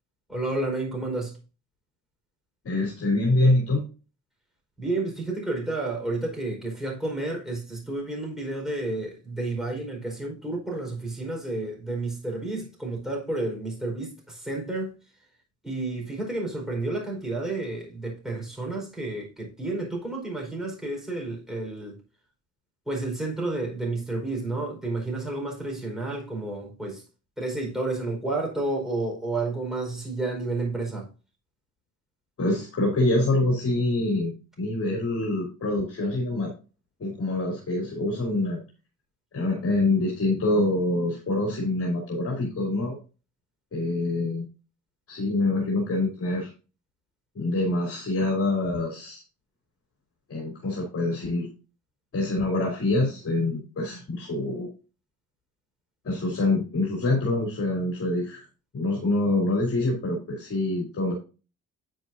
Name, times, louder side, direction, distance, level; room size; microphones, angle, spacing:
voice 1, 0.3-1.4 4.8-15.0 15.6-22.0 22.9-27.0 27.4-31.1, right 2 dB, ahead, 4.7 m, -31 dB
voice 2, 2.6-3.9 32.4-36.5 37.0-38.6 39.3-43.0 43.7-44.4 45.1-46.5 47.4-49.2 50.3-51.5 52.1-54.7 56.0-58.4 58.7-61.1, left 2 dB, 50° left, 3.5 m, -25 dB
9.3 x 7.7 x 2.7 m
cardioid pair, 90°, 30 cm